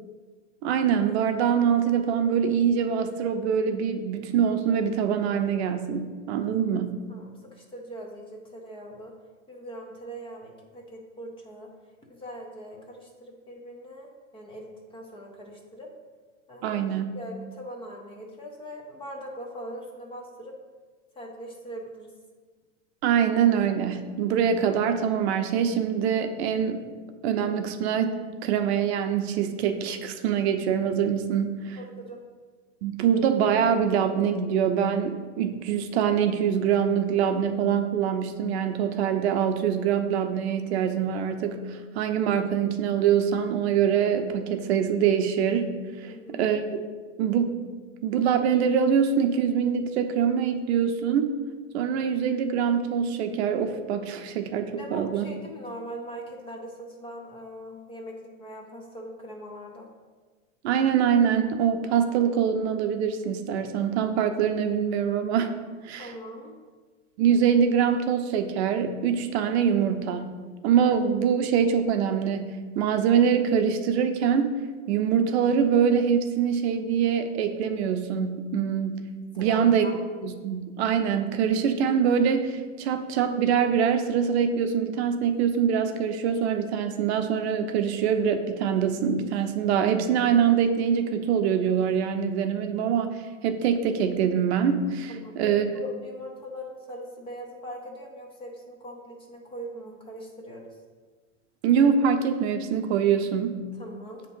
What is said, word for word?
Aynen, bardağın altıyla falan böyle iyice bastır, o böyle bir bütün olsun ve bir taban haline gelsin. Anladın mı? Tamam, sıkıştıracağız iyice tereyağlı. yüz gram tereyağı ve iki paket burçağı güzelce karıştırıp birbirine, yani erittikten sonra karıştırıp aha, güzel bir Aynen. taban haline getiriyoruz ve bardakla falan üstüne bastırıp sertleştirebiliriz. Aynen öyle. Buraya kadar tamam her şey. Şimdi en önemli kısmına, kremaya yani cheesecake kısmına geçiyorum. Hazır mısın? Hazırım. Burada bayağı bir labne gidiyor. Ben üç yüz tane iki yüz gramlık labne falan kullanmıştım. Yani totalde altı yüz gram labneye ihtiyacın var artık. Hangi markanınkini alıyorsan ona göre paket sayısı değişir. Hı hı. Ee, bu bu labneleri alıyorsun, iki yüz mililitre krema ekliyorsun. Sonra yüz elli gram toz şeker. Of bak, çok şeker, çok Krema bu fazla. şey değil mi? Normal marketlerde satılan e, yemeklik veya pastalık kremalardan. Aynen aynen. O pastalık olanını alabilirsin istersen. Tam farklarını bilmiyorum ama. Tamam. yüz elli gram toz şeker, üç tane yumurta. Ama bu şey çok önemli. Malzemeleri karıştırırken yumurtaları böyle hepsini şey diye eklemiyorsun. Hmm, Bir anda Sırayla. ekliyorsun. Aynen. Karışırken böyle çat çat birer birer sıra sıra ekliyorsun. Bir tanesini ekliyorsun, biraz karışıyor. Sonra bir tanesini daha, sonra karışıyor. Bir, bir tane daha, bir tanesini daha. Hepsini aynı anda ekleyince kötü oluyor diyorlar. Yani denemedim ama hep tek tek ekledim ben. Tamam. Ee, Peki bu yumurtaların sarısı beyazı fark ediyor mu, yoksa hepsini komple içine koyup mu karıştırıyoruz? Yok, fark etmiyor, hepsini koyuyorsun. Tamam.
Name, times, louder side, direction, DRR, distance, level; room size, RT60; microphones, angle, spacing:
voice 1, 0.6-6.9 16.6-17.1 23.0-26.8 27.2-28.2 28.4-31.8 32.8-45.7 46.0-46.6 47.2-47.6 48.0-51.4 51.7-55.3 60.6-65.5 65.8-66.1 67.2-70.3 70.6-74.5 74.9-79.1 79.4-79.9 80.2-93.1 93.4-95.7 101.6-103.6, right 7 dB, 55° right, 7 dB, 0.6 m, -24 dB
voice 2, 7.1-9.1 9.5-11.7 12.1-15.9 16.5-16.8 17.1-20.5 21.2-22.1 31.8-32.2 46.0-46.4 54.7-59.9 66.0-66.6 79.3-80.0 95.1-100.6 103.8-104.2, equal, 15° left, 0 dB, 0.7 m, -41 dB
7.9 x 2.9 x 5.3 m, 1.4 s
supercardioid pair, 150°, 38 cm